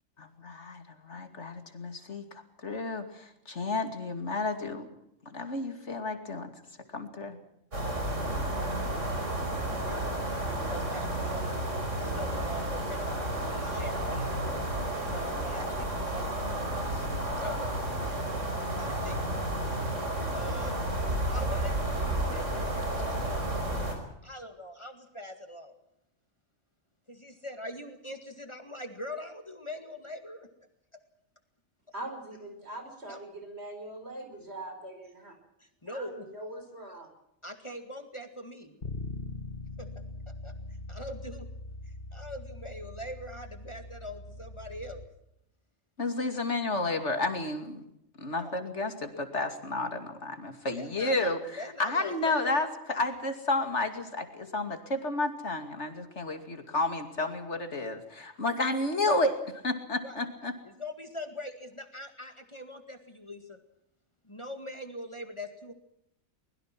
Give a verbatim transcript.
All right, all right. Gratitude, Miss V. Come through. Chant, do your matter, do whatever you feel like doing, sister. Come through. She said, "Are you interested?" I'm like, "Girl, I don't do manual labor." I was even, I was trying to get a manual labor job. They didn't have. No, I don't even know what's wrong. I can't want that for me. I don't do, I don't do manual labor. I had to pass that on to somebody else. Miz Lisa, manual labor. I mean, nothing against it, but that's not an alignment for that's you. Not, I know that's I, this something I just I, it's on the tip of my tongue, and I just can't wait for you to call me and tell me what it is. I'm like, I knew it. Right. It's gonna be so great. It's not. I, I I can't want that for you, Lisa. No manual labor. That's too.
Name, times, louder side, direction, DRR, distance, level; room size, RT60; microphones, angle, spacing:
voice 1, 0.2-4.9 5.3-6.5 6.9-7.4 46.0-47.8 48.2-60.5, left 2 dB, 70° left, 7 dB, 2.8 m, -31 dB
sound 1, 7.7-24.0, right 1 dB, 90° right, 5.7 m, -31 dB
voice 2, 9.1-10.1 10.7-11.5 12.0-14.3 14.9-15.9 16.1-18.2 18.8-19.2 20.3-20.8 21.3-23.6 24.2-25.7 27.1-30.5 33.1-33.2 35.6-36.3 37.4-38.8 39.8-39.9 40.3-40.5 40.9-41.5 42.1-45.1 48.3-48.5 50.8-52.3 60.0-60.2 60.6-63.6 64.2-65.7, left 1 dB, 25° left, 7 dB, 2.1 m, -42 dB
voice 3, 31.9-35.4 35.9-37.1, right 1 dB, 60° right, 5 dB, 5.7 m, -42 dB
Bass guitar, 38.8-45.1, left 2 dB, 45° left, 2.3 m, -42 dB
23.5 x 21.5 x 6.1 m, 0.79 s
omnidirectional pair, 1.2 m